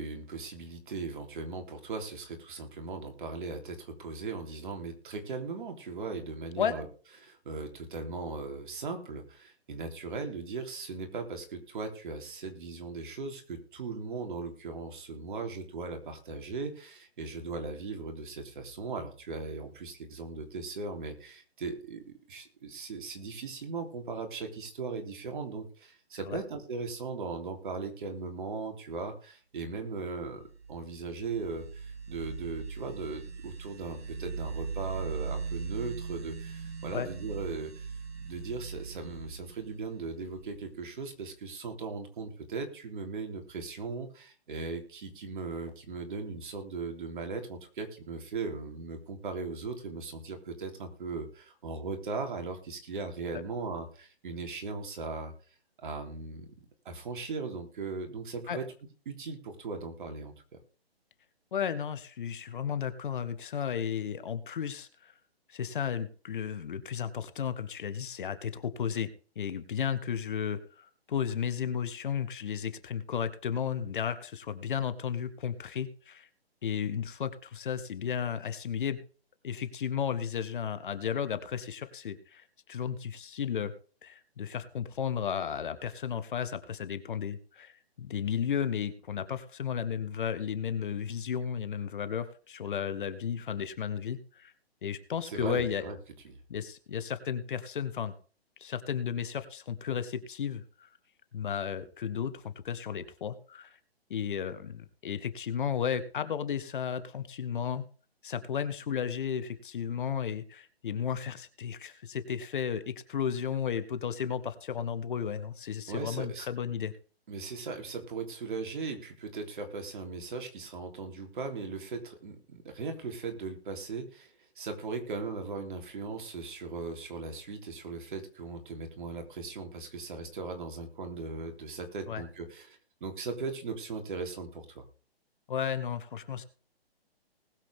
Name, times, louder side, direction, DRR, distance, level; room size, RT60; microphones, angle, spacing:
voice 1, 0.0-6.9 7.2-30.4 30.7-55.3 55.8-56.5 56.8-58.7 59.0-60.3 95.2-96.0 96.2-96.4 115.9-116.5 117.3-134.8, right 4 dB, 50° right, 5 dB, 3.3 m, -38 dB
sound 1, 30.3-40.8, right 5 dB, 70° right, 2.8 m, -40 dB
voice 2, 61.5-65.1 65.5-69.1 69.3-76.3 76.6-79.0 79.4-83.7 84.0-87.7 88.0-94.5 94.8-95.8 96.5-98.1 98.6-100.9 101.3-103.7 104.1-107.8 108.2-116.9 132.1-132.2 135.5-136.4, left 8 dB, 50° left, 12 dB, 1.5 m, -34 dB
20.0 x 7.6 x 3.6 m, 0.39 s
hypercardioid pair, 145°, 31 cm